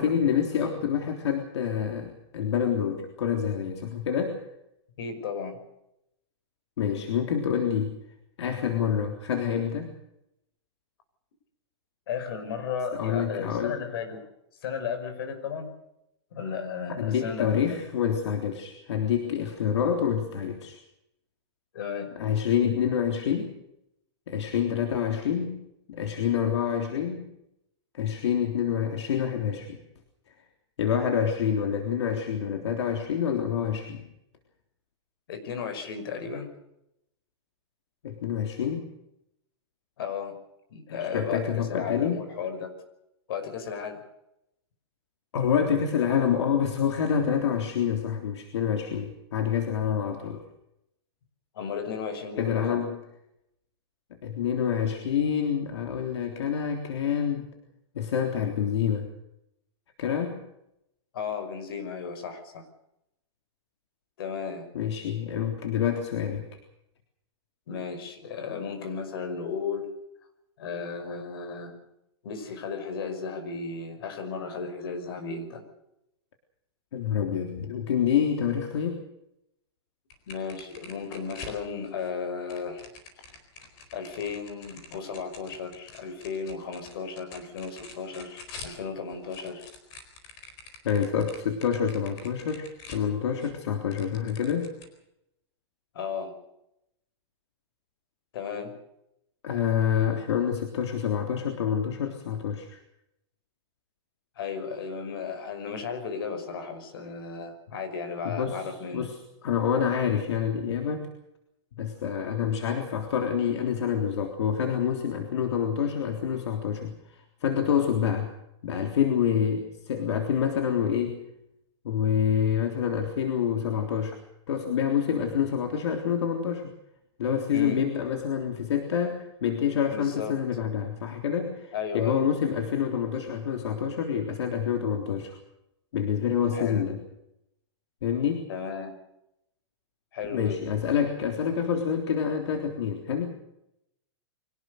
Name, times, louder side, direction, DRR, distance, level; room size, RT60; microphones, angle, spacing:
voice 1, 0.0-4.4 6.8-8.0 8.4-9.9 12.9-13.8 17.0-20.8 22.2-23.5 24.3-25.6 25.9-27.3 27.9-29.8 30.8-34.1 38.0-38.9 40.9-42.2 45.3-50.4 52.4-53.0 54.2-57.5 58.0-59.1 60.0-60.4 64.7-66.5 76.9-79.0 90.8-94.7 99.4-102.8 108.2-111.1 111.8-118.3 118.6-121.2 121.8-124.2 124.5-126.7 127.2-135.4 135.9-137.0 138.0-138.5 140.3-143.3, left 8 dB, 70° left, 4 dB, 3.6 m, -27 dB
voice 2, 5.0-5.6 12.1-14.2 14.6-15.8 16.3-17.9 21.7-22.1 35.3-36.5 40.0-40.3 40.7-42.7 43.3-44.0 51.5-52.8 61.1-62.6 64.2-64.7 67.7-69.9 70.6-71.8 72.2-75.6 80.3-82.8 83.9-89.7 95.9-96.3 98.3-98.7 104.4-109.1 127.5-127.8 129.9-130.4 131.7-132.2 136.5-136.9 138.5-138.9 140.1-140.6, left 6 dB, 55° left, 8 dB, 5.9 m, -34 dB
sound 1, 80.1-82.1 82.5-88.8 89.1-93.6 93.9-94.9, left 4 dB, 25° left, 4.4 m, -46 dB
24.5 x 19.0 x 6.7 m, 0.81 s
supercardioid pair, 180°, 15 cm